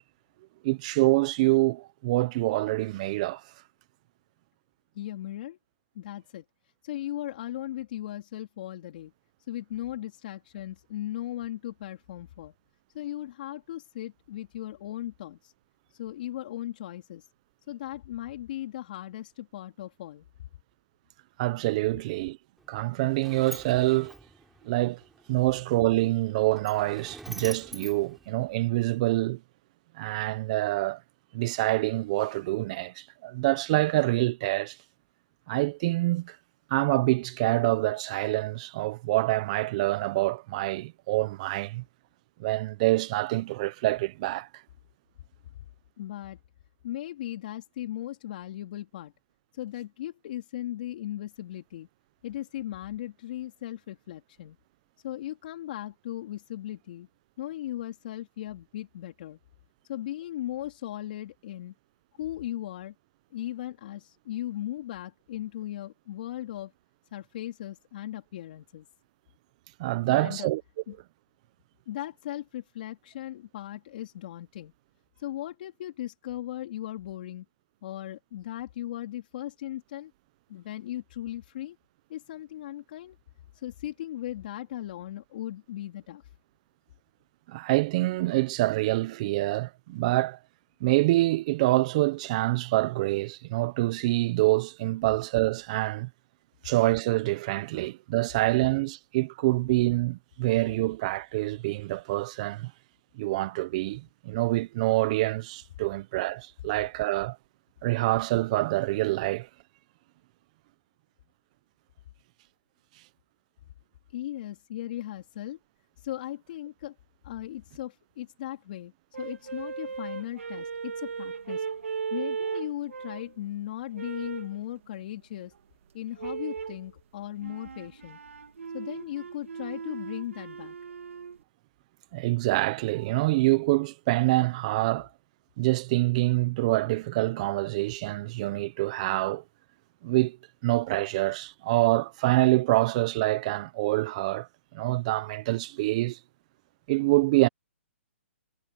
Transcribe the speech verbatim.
It shows you what you already made of. A mirror, that's it. So you are alone with yourself all the day. So with no distractions, no one to perform for. So you would have to sit with your own thoughts. So your own choices. So that might be the hardest part of all. Absolutely. Confronting yourself, like no scrolling, no noise, just you, you know, invisible, and uh, deciding what to do next. That's like a real test. I think I'm a bit scared of that silence, of what I might learn about my own mind when there's nothing to reflect it back. But maybe that's the most valuable part. So the gift isn't the invisibility, it is the mandatory self reflection. So you come back to visibility, knowing yourself a bit better. So being more solid in who you are, even as you move back into a world of surfaces and appearances. Uh, And that's uh, that self reflection part is daunting. So, what if you discover you are boring or that you are the first instant when you truly free is something unkind? So, sitting with that alone would be the tough. I think it's a real fear, but maybe it also a chance for grace, you know, to see those impulses and choices differently. The silence, it could be in where you practice being the person you want to be, you know, with no audience to impress, like a rehearsal for the real life. Yes, a rehearsal. So I think uh, it's of it's that way. So it's not a final test; it's a practice. Maybe you would try not being more courageous in how you think or more patient. So then you could try to bring that back. Exactly. You know, you could spend an hour just thinking through a difficult conversations you need to have with no pressures, or finally process like an old hurt. You know, the mental space, it would be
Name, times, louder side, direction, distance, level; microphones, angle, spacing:
voice 1, 0.6-3.4 21.4-22.4 22.7-24.1 24.6-25.0 25.3-29.4 29.9-31.0 31.3-34.8 35.5-36.4 36.7-41.8 42.4-44.5 69.8-70.6 87.5-90.4 90.8-96.1 96.6-102.7 103.2-107.4 107.8-109.5 132.1-135.1 135.6-139.4 140.0-140.4 140.6-146.2 146.9-147.5, right 19 dB, 35° right, 0.9 m, -26 dB
voice 2, 4.9-5.6 5.9-6.4 6.8-9.1 9.5-12.5 12.9-15.5 15.9-17.3 17.7-20.2 46.0-46.4 46.8-49.1 49.5-51.9 52.2-54.6 55.0-57.1 57.4-59.4 59.9-61.7 62.2-62.9 63.3-66.7 67.1-68.9 70.1-70.5 70.9-71.0 71.9-74.7 75.2-77.4 77.8-80.1 80.5-81.8 82.1-83.2 83.5-86.2 114.1-115.6 116.0-116.9 117.2-121.7 122.1-125.5 125.9-128.2 128.7-130.8, left 13 dB, 45° left, 3.9 m, -37 dB
Sliding door, 22.6-29.0, right 2 dB, ahead, 6.0 m, -47 dB
sound 1, 119.1-123.4 123.9-124.6 126.2-126.8 127.4-131.4, right 6 dB, 85° right, 2.4 m, -37 dB
hypercardioid pair, 160°, 7 cm